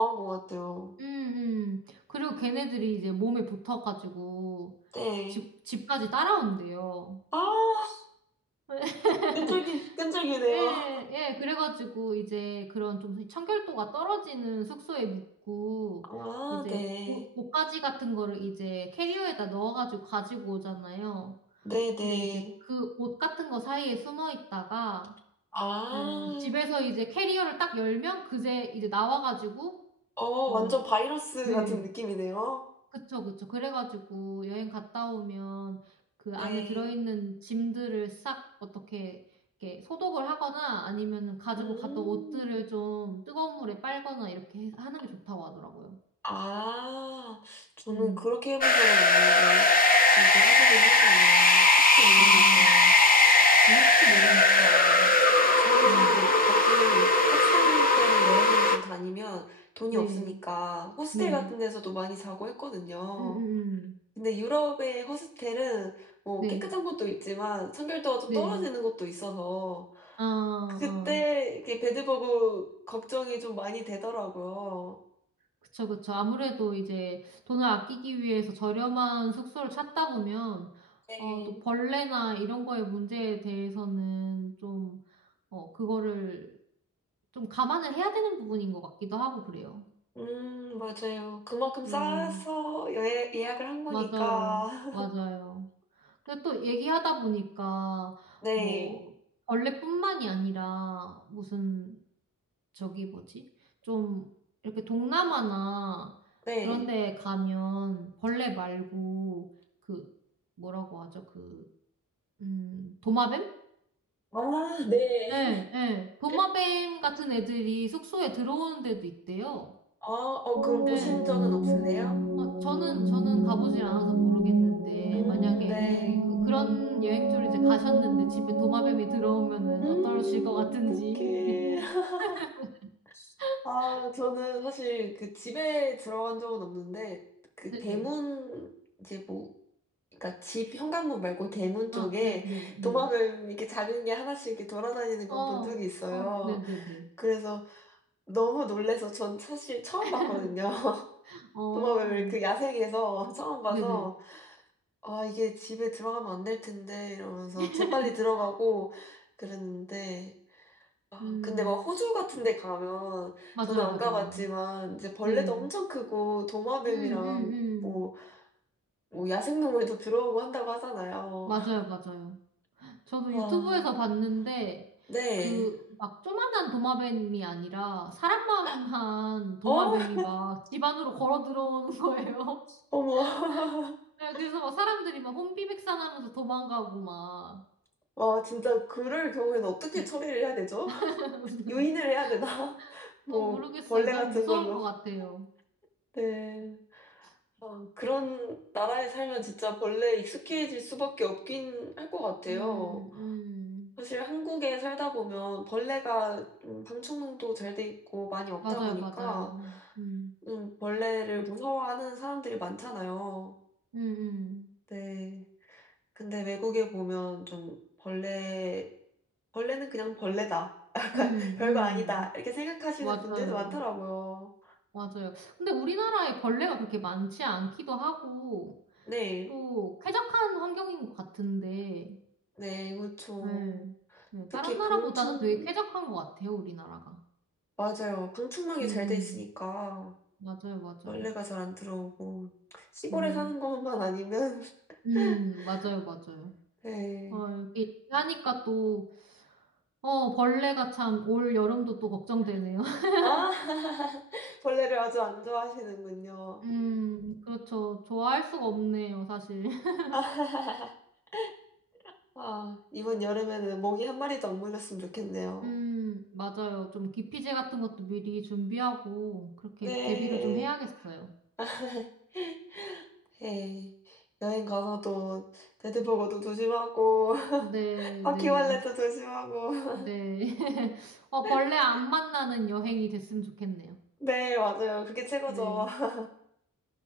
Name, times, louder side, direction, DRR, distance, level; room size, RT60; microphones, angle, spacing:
voice 1, 0.0-0.9 4.9-5.4 7.3-8.0 9.3-11.0 16.1-17.3 21.6-22.5 25.5-26.5 30.2-32.6 36.4-36.9 41.6-42.6 46.2-52.9 54.2-54.6 55.6-63.4 64.2-70.2 70.8-74.9 81.1-81.6 90.1-95.1 98.4-99.0 106.5-106.8 114.3-115.6 120.0-122.2 125.1-126.2 129.8-132.4 133.1-133.3 133.6-137.2 137.6-138.7 139.0-139.5 140.2-148.0 148.3-151.0 151.7-154.6 155.0-160.3 161.1-167.5 167.8-168.4 169.1-171.7 173.3-173.8 175.1-175.7 178.6-178.8 179.6-180.2 182.9-183.9 188.2-191.1 191.7-193.6 193.9-194.8 196.1-197.3 197.6-203.3 204.0-209.9 210.5-213.5 214.9-215.9 216.2-218.9 219.5-224.5 229.1-229.5 232.6-233.8 234.1-234.2 234.5-235.6 237.8-240.1 241.1-244.7 245.1-245.4 245.6-245.8 246.8-247.4 253.2-256.6 260.1-260.9 261.3-261.5 262.4-265.7 269.8-270.7 271.6-272.1 272.3-273.0 273.4-277.7 278.0-280.1 281.4-281.6 284.2-286.3, equal, 5° left, 1 dB, 1.4 m, -33 dB
voice 2, 1.0-4.7 5.3-7.2 8.7-9.8 10.5-15.2 15.5-16.0 16.5-16.8 17.1-21.3 22.0-22.4 22.7-25.1 25.9-29.7 30.5-30.8 31.5-31.8 33.1-35.8 36.2-38.4 38.9-39.2 39.6-46.0 47.9-48.3 52.2-52.7 53.7-55.1 55.4-55.5 55.8-56.2 59.9-60.4 61.1-61.5 63.2-64.0 66.4-66.7 68.3-68.6 70.2-71.2 75.7-80.9 81.2-85.0 85.5-86.6 87.3-89.8 91.8-92.4 93.9-94.6 94.9-95.7 96.0-99.1 99.5-102.0 102.8-103.4 103.8-104.3 104.6-106.1 106.6-109.5 109.9-110.0 110.6-111.6 112.4-113.4 115.3-119.7 120.9-121.3 122.4-125.7 126.3-131.6 132.2-132.7 133.4-134.0 137.7-138.1 141.9-143.1 145.3-145.8 146.1-147.1 150.0-150.5 151.3-152.3 153.7-154.1 157.6-158.1 161.2-161.8 163.6-164.5 165.2-165.7 166.9-168.0 171.5-172.4 172.8-174.8 175.4-182.6 183.2-183.6 184.2-187.6 189.9-190.0 190.9-191.9 192.2-192.4 192.8-192.9 193.3-195.5 202.5-203.9 208.6-210.3 213.9-214.7 221.1-222.3 223.0-223.8 224.9-228.7 229.5-232.2 233.4-233.9 234.3-237.2 238.8-239.4 240.4-241.3 243.1-243.5 245.0-246.6 247.3-249.4 250.0-253.4 256.6-260.2 265.6-269.5 269.8-271.3 277.6-278.8 279.9-284.0 285.5-285.9, right 4 dB, 80° right, 3 dB, 0.9 m, -32 dB
sound 1, 48.6-58.8, left 2 dB, 25° left, 0.7 m, -20 dB
sound 2, 120.5-131.9, right 3 dB, 45° right, 1.3 m, -28 dB
15.0 x 5.7 x 2.4 m, 0.71 s
wide cardioid pair, 75°, 34 cm